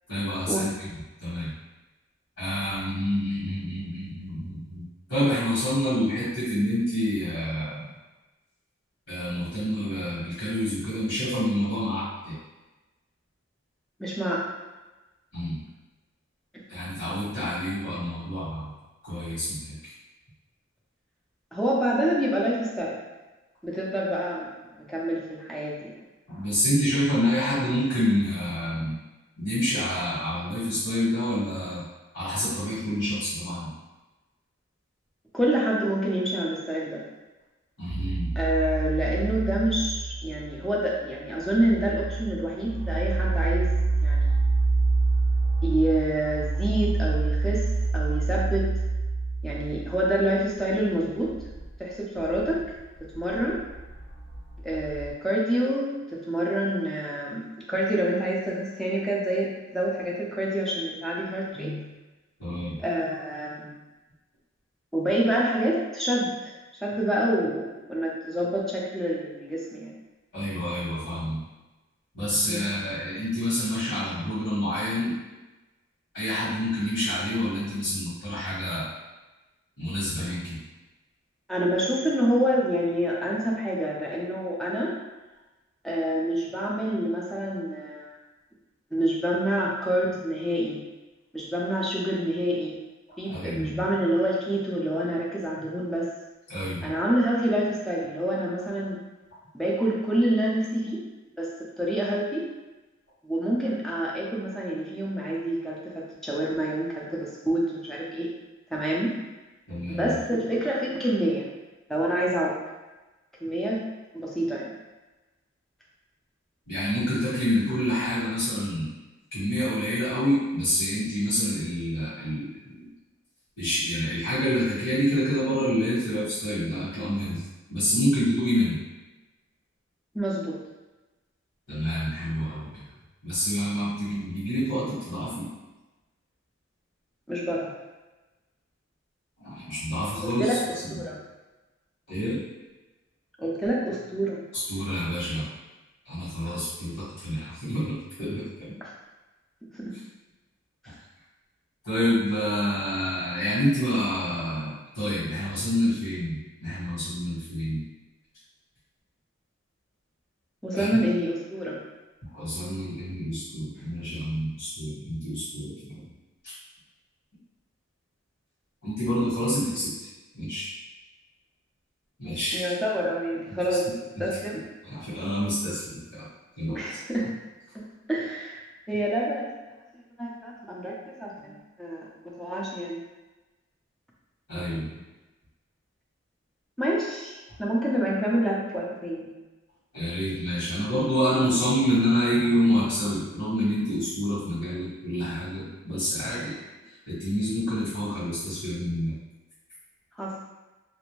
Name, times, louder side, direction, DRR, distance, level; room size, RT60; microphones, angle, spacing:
voice 1, 0.1-0.9 1.2-1.5 2.4-4.8 5.1-7.9 9.1-12.3 15.3-15.6 16.7-18.7 19.0-19.8 26.3-29.0 29.4-31.8 32.1-33.7 37.8-38.3 62.4-62.8 70.3-71.4 72.1-75.1 76.1-78.9 79.8-80.6 93.3-93.8 96.5-96.9 109.7-110.1 116.7-118.9 119.3-122.9 123.6-127.4 127.7-128.8 131.7-132.8 133.2-135.5 139.4-140.6 142.1-142.4 144.5-145.5 146.0-147.9 148.2-148.4 151.8-157.8 160.7-161.0 162.3-166.0 166.4-166.5 168.8-170.1 170.3-170.7 172.2-172.6 174.8-176.2 176.6-176.8 184.5-185.0 189.9-196.5 197.1-199.2, equal, 70° left, -12 dB, 1.3 m, -28 dB
voice 2, 14.0-14.5 21.5-23.0 23.6-24.5 24.9-25.9 35.3-37.0 38.4-44.4 45.6-47.7 47.9-48.7 49.4-51.3 51.8-52.6 53.1-53.6 54.6-61.9 62.8-63.8 64.9-66.3 66.8-69.9 72.5-72.7 81.5-84.9 85.8-88.1 88.9-90.8 91.3-92.8 93.2-96.1 96.8-99.0 99.5-101.0 101.4-101.5 101.8-102.5 103.2-108.3 108.7-109.2 109.9-111.5 111.9-112.5 113.4-113.8 114.1-114.7 130.1-130.6 137.3-137.7 140.2-140.6 140.9-141.2 143.4-144.4 148.8-148.9 149.7-150.0 160.6-161.8 172.5-173.9 174.2-174.7 176.7-177.3 177.7-178.6 178.9-179.5 180.2-183.0 186.8-189.3 196.3-196.5 200.2-200.4, right 1 dB, ahead, -5 dB, 0.5 m, -27 dB
sound 1, 37.9-40.8 41.4-50.8 51.2-51.7 52.2-55.1, right 3 dB, 60° right, 0.6 m, -27 dB
2.5 x 2.1 x 3.0 m, 1.1 s
head